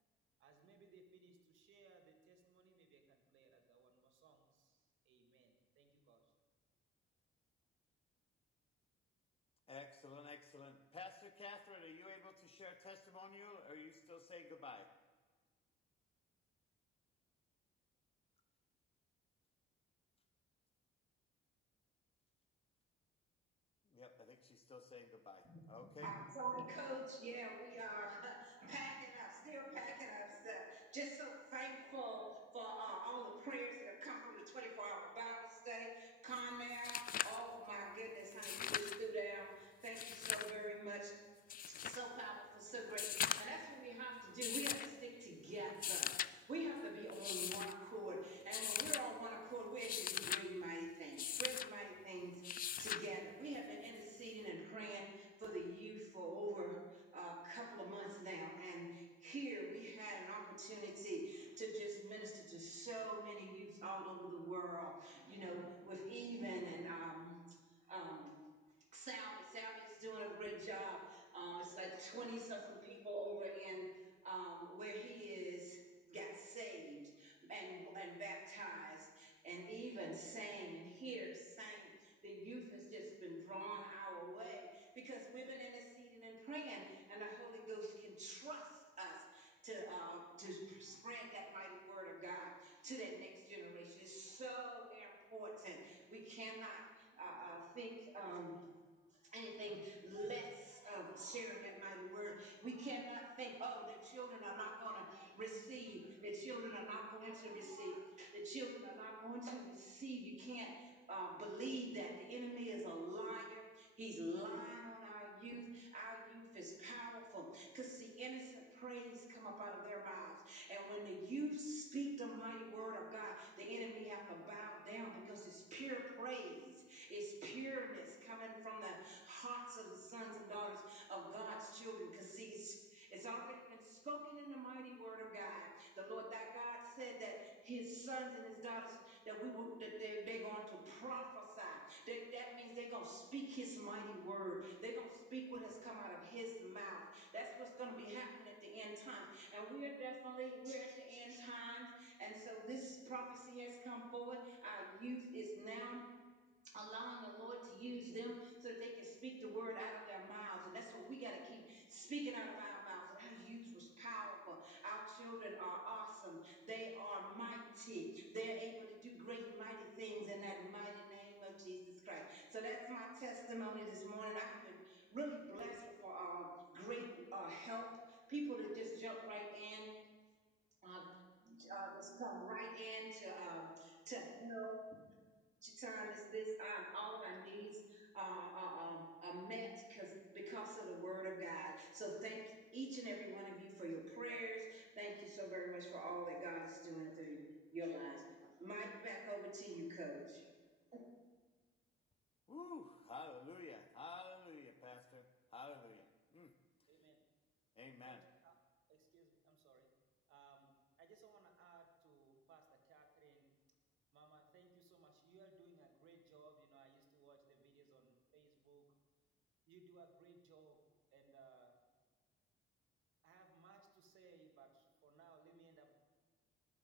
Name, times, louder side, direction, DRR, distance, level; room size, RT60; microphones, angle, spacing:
voice 1, 0.4-4.8 5.1-6.2 206.9-207.2 208.0-208.6 208.9-209.9 210.3-210.7 211.0-213.5 214.1-218.8 219.7-220.8 221.1-221.7 223.2-225.9, right 5 dB, 80° right, 5 dB, 1.9 m, -65 dB
voice 2, 9.7-14.9 23.9-26.1 202.5-206.5 207.8-208.2, left 4 dB, 30° left, 9 dB, 1.0 m, -54 dB
voice 3, 26.0-41.1 41.7-67.3 67.9-68.3 68.9-75.8 76.1-98.6 99.2-156.1 156.7-179.9 180.8-181.1 181.4-185.0 185.6-192.4 192.7-197.4 197.7-200.4 200.9-201.1, right 1 dB, 35° right, -3 dB, 5.0 m, -47 dB
sound 1, 36.4-36.5 36.7-37.4 38.3-39.0 39.8-40.5 41.5-42.0 42.9-43.6 44.4-44.9 45.7-46.3 47.1-47.7 48.5-49.0 49.7-50.4 51.2-51.7 52.4-53.1 54.5-54.6, left 10 dB, 45° left, 0.4 m, -41 dB
20.0 x 7.2 x 5.5 m, 1.3 s
cardioid pair, 90°, 20 cm